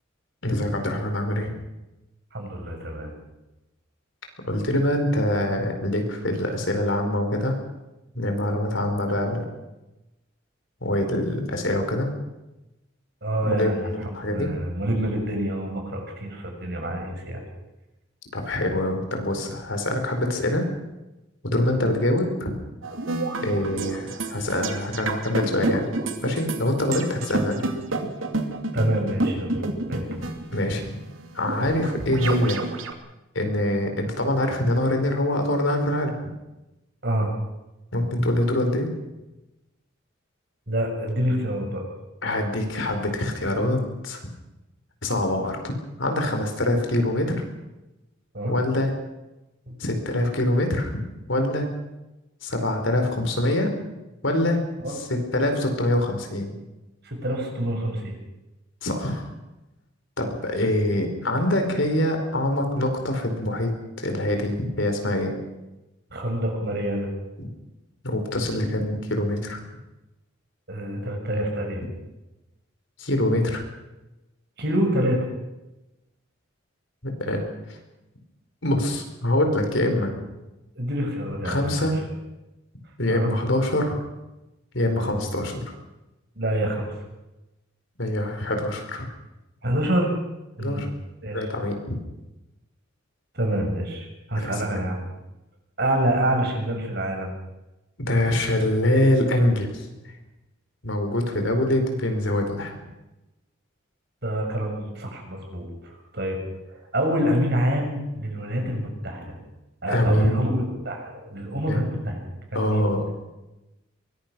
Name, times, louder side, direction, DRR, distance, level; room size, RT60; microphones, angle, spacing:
voice 1, 0.4-1.5 4.5-7.6 8.1-9.4 10.8-12.1 13.4-14.5 18.3-20.6 21.4-22.5 23.4-25.9 26.2-27.7 30.5-31.0 31.3-32.6 33.3-36.1 37.9-38.9 42.2-44.2 45.0-45.7 46.0-47.4 48.5-48.9 49.8-51.0 51.3-51.7 52.4-53.7 54.2-54.6 54.9-56.5 58.8-59.3 60.2-65.3 67.4-67.5 68.0-69.6 73.0-73.6 77.0-77.4 77.7-77.8 78.6-80.1 81.4-81.9 83.0-84.0 84.7-85.7 88.0-89.1 90.6-90.9 91.3-92.0 94.4-94.5 98.0-99.9 100.8-102.8 109.9-110.4 111.7-111.8 112.5-113.1, left 1 dB, 65° left, 5 dB, 4.6 m, -24 dB
voice 2, 2.3-3.1 13.2-17.4 28.7-29.6 29.9-30.1 37.0-37.3 40.7-41.8 48.3-48.5 49.7-49.8 54.8-55.0 57.0-58.2 66.1-67.1 70.7-71.9 74.6-75.3 80.7-81.9 83.1-83.3 84.9-85.1 86.3-86.9 89.6-90.1 90.6-90.9 91.2-91.5 93.3-95.0 95.8-97.4 104.2-106.4 106.7-109.4 109.8-112.2 112.5-112.9, right 1 dB, 55° right, 2 dB, 6.5 m, -27 dB
sound 1, 22.8-32.9, right 2 dB, 80° right, 2.6 m, -29 dB
23.5 x 21.0 x 6.2 m, 0.99 s
head